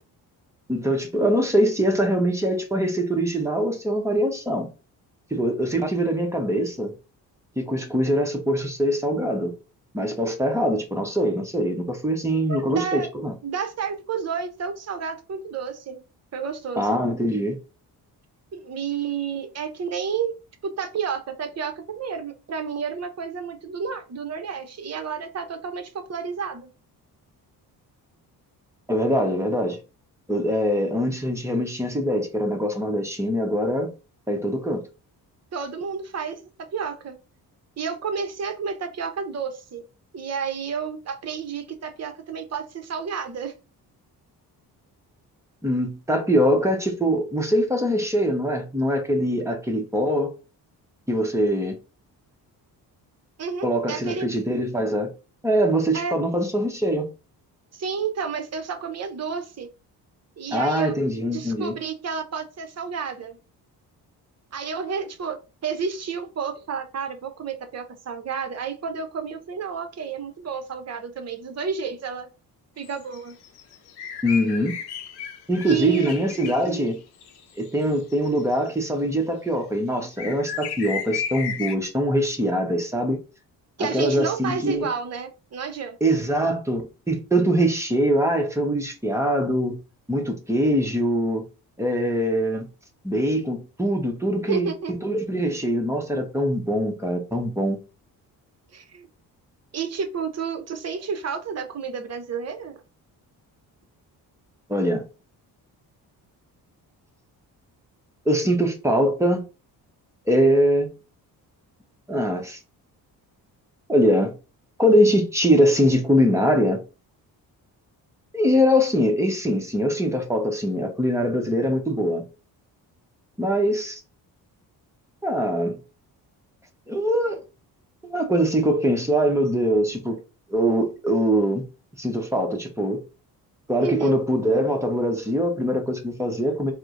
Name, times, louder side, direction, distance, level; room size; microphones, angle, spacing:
voice 1, 0.7-4.7 5.3-6.9 7.6-9.5 9.9-13.3 16.8-17.6 28.9-29.8 30.3-33.9 34.3-34.8 45.6-50.3 51.1-51.8 53.6-55.1 55.4-57.1 60.5-61.8 74.2-74.7 75.5-77.0 77.6-83.2 83.8-84.9 86.0-89.7 90.1-91.4 91.8-92.7 93.0-94.7 95.0-97.8 104.7-105.0 108.3-109.4 110.3-110.9 112.1-112.6 113.9-114.3 114.8-116.8 118.3-122.2 123.4-124.0 125.2-125.8 126.9-127.4 128.0-130.2 130.5-131.6 132.0-133.0 133.7-136.7, equal, 5° right, 0.8 m, -23 dB
voice 2, 12.5-13.1 13.4-16.0 16.3-17.0 18.5-20.3 20.6-26.7 35.5-36.4 36.7-37.2 37.8-39.8 40.1-43.5 53.4-54.3 55.9-56.1 57.7-59.7 60.4-61.0 61.3-63.4 64.5-65.4 65.6-72.3 72.8-73.4 75.6-76.1 76.7-76.8 83.8-86.0 94.5-94.9 98.7-99.1 99.7-102.8 133.8-134.1, right 6 dB, 40° right, 0.7 m, -30 dB
sound 1, 72.8-78.7 80.2-81.7, left 7 dB, 70° left, 0.6 m, -34 dB
4.2 x 2.1 x 2.5 m
cardioid pair, 85°, 40 cm